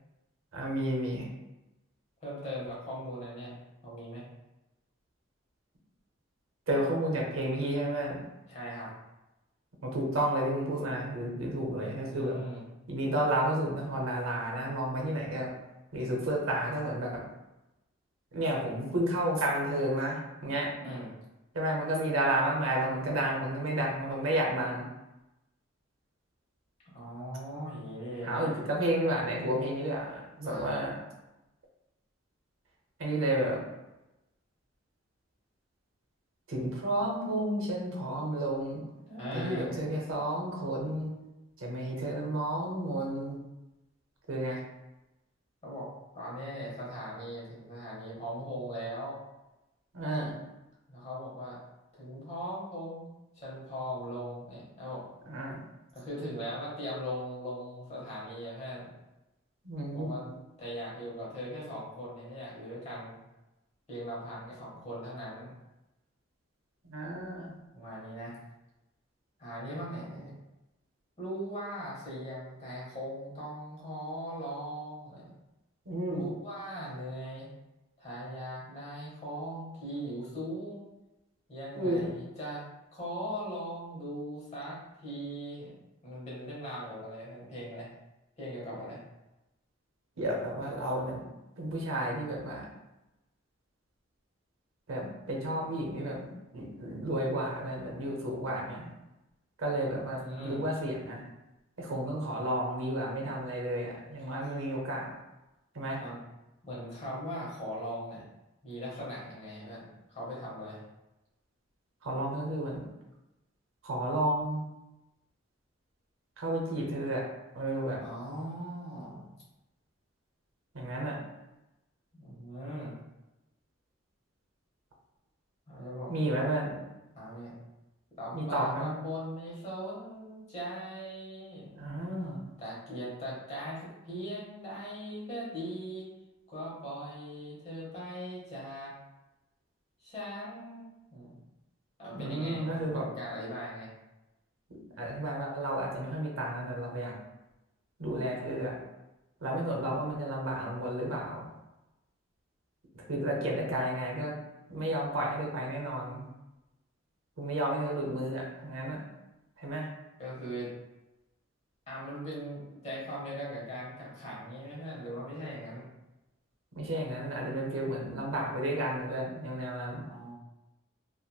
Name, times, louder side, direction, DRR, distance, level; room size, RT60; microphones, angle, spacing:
voice 1, 0.5-1.3 6.7-8.3 9.8-12.4 12.9-15.5 15.9-17.2 18.3-20.7 21.5-24.9 28.2-31.0 33.0-33.6 36.5-38.8 39.3-41.1 41.6-43.4 44.3-44.6 49.9-50.3 55.3-55.6 59.6-60.1 66.8-67.5 75.9-76.3 81.7-82.2 90.2-91.2 91.6-92.7 94.9-98.9 99.6-101.2 101.8-105.1 105.7-106.0 112.0-112.8 113.8-114.6 116.4-117.3 117.5-118.0 120.7-121.2 126.1-126.8 128.3-128.9 131.7-132.4 142.1-143.1 145.0-147.1 148.0-148.7 149.4-151.5 152.9-154.3 154.7-156.3 157.4-159.0 159.6-159.9 166.7-170.0, right 1 dB, 85° right, -1 dB, 0.7 m, -32 dB
voice 2, 2.2-3.5 3.8-4.2 8.5-8.9 11.8-12.7 20.7-21.1 26.8-28.6 30.4-30.7 39.1-39.8 45.6-45.9 46.1-49.2 50.9-51.6 52.0-53.1 53.4-55.0 55.9-58.9 59.9-60.2 60.6-63.2 63.9-65.5 67.7-68.4 69.4-70.3 71.2-75.3 76.2-77.5 78.0-80.8 81.5-82.6 82.9-85.8 86.0-87.9 88.4-89.0 100.2-100.7 104.4-104.7 106.0-106.2 106.6-108.2 108.6-110.8 118.0-119.3 122.2-123.0 125.7-126.1 127.1-127.5 128.2-131.9 132.6-136.1 136.5-138.9 140.0-140.8 141.1-141.3 142.0-143.9 153.1-153.8 160.2-160.7 161.9-165.9 170.0-170.3, equal, 35° left, -6 dB, 1.0 m, -40 dB
2.9 x 2.4 x 2.3 m, 0.97 s
head